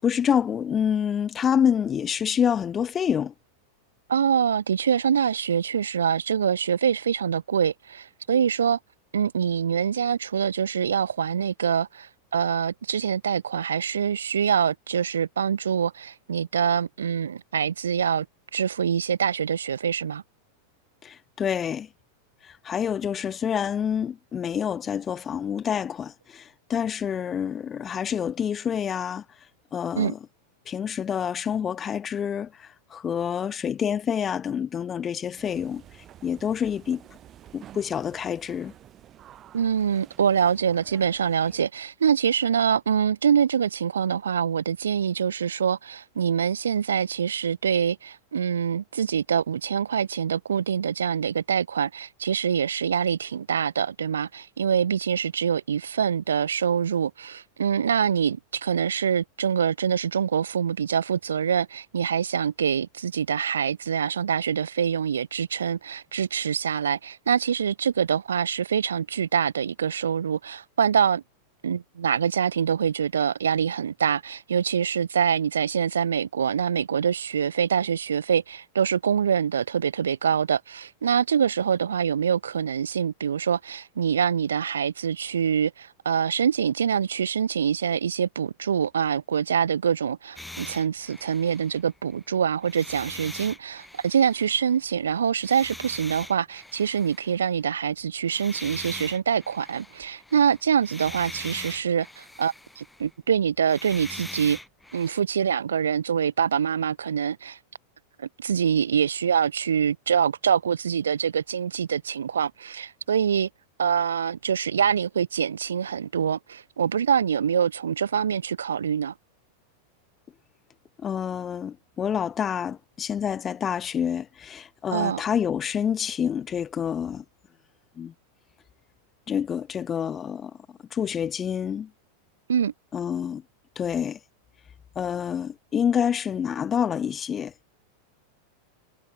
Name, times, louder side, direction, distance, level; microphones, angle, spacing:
voice 1, 0.0-3.3 21.0-21.9 22.4-29.2 29.7-30.2 30.7-35.8 36.2-37.0 37.5-38.7 121.0-127.2 128.0-128.1 129.3-130.5 130.9-131.9 132.9-133.4 133.8-134.2 134.9-137.5, left 8 dB, 25° left, 4.7 m, -27 dB
voice 2, 4.1-8.8 9.1-18.3 18.5-20.2 30.0-30.1 39.5-71.2 71.6-104.6 104.9-107.6 108.2-113.5 113.8-119.1 124.9-125.2 132.5-132.7, right 7 dB, 70° right, 0.7 m, -25 dB
sound 1, 35.4-41.6, right 11 dB, 30° right, 7.4 m, -50 dB
sound 2, 90.4-92.2 92.6-94.7 95.4-97.4 98.3-103.1 103.5-105.2, left 1 dB, 5° left, 7.3 m, -42 dB
figure-of-eight pair, 90°, 0 cm